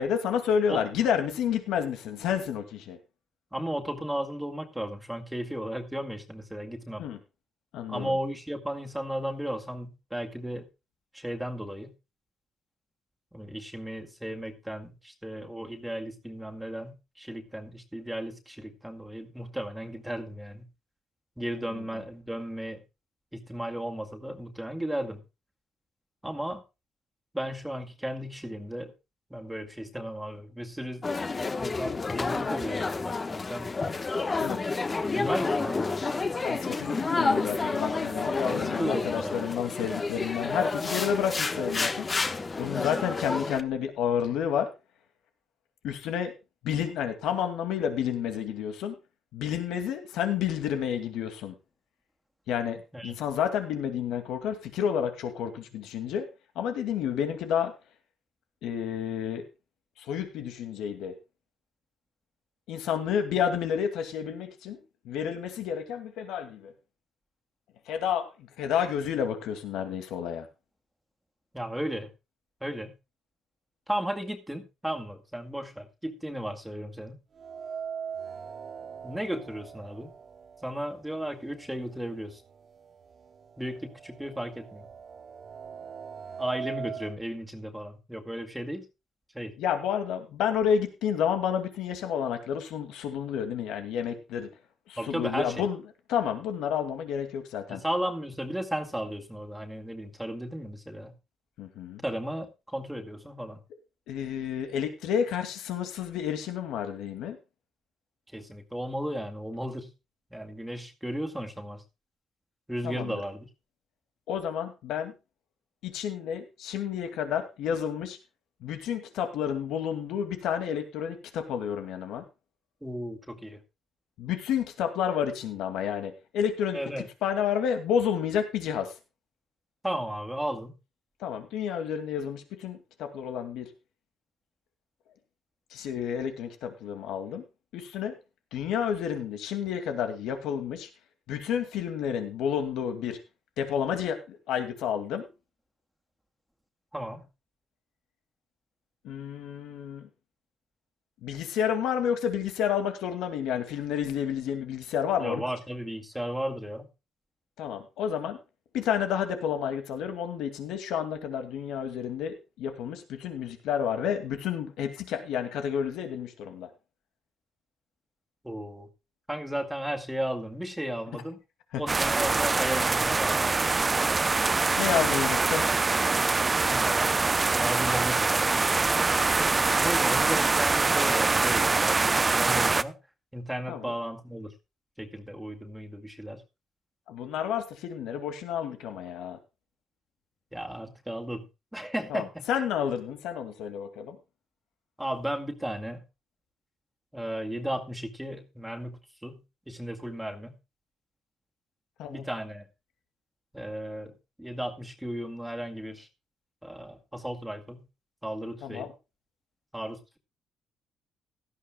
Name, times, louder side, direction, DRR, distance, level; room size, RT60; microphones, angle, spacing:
voice 1, 0.0-3.0 7.0-7.2 7.7-8.2 21.7-21.8 34.4-34.6 36.4-42.1 42.6-44.7 45.8-46.3 46.6-49.0 49.3-51.5 52.5-56.3 56.6-57.7 58.6-59.4 60.0-61.1 62.7-66.7 67.9-70.5 89.6-94.5 94.9-95.8 96.1-97.8 101.6-102.0 104.1-107.4 112.8-113.2 114.3-115.1 115.8-118.2 118.6-122.2 124.2-128.9 131.2-133.7 135.7-137.4 137.7-138.1 138.5-140.9 141.3-143.2 143.6-145.3 149.0-150.1 151.2-155.4 157.6-158.4 158.7-166.7 171.7-171.8 174.8-175.7 183.7-183.9 187.1-189.4 192.1-194.2 202.0-202.2 208.6-208.9, left 8 dB, 90° left, 7 dB, 2.3 m, -30 dB
voice 2, 3.5-7.0 7.9-10.7 11.1-11.9 13.3-20.7 21.4-22.8 23.3-25.2 26.2-26.6 27.3-28.9 29.3-31.1 31.5-33.7 35.0-36.1 38.4-39.3 52.9-53.1 71.5-72.1 72.6-73.0 73.9-77.2 79.0-80.1 80.6-82.4 83.6-84.9 86.4-88.9 89.3-89.6 95.0-95.7 97.7-101.1 102.0-103.6 108.3-109.9 110.3-111.8 112.7-113.5 122.8-123.6 126.7-127.1 129.8-130.8 146.9-147.3 155.2-156.9 168.4-168.9 169.3-171.4 171.8-173.6 176.6-178.6 179.8-183.0 183.3-184.5 185.0-186.4 190.5-192.5 195.0-196.0 197.1-200.6 202.1-202.7 203.5-206.1 206.6-207.9 208.2-208.9 209.7-210.2, equal, 5° right, 3 dB, 2.1 m, -35 dB
sound 1, 31.0-43.6, left 3 dB, 30° left, 1.2 m, -30 dB
sound 2, 77.4-81.4 81.8-81.9 82.8-82.9 83.3-87.2, right 7 dB, 50° right, 1.0 m, -41 dB
Outdoor rain, 171.9-182.8, right 3 dB, 25° right, 0.6 m, -24 dB
17.0 x 12.5 x 2.3 m, 0.28 s
cardioid pair, 90°, 0 cm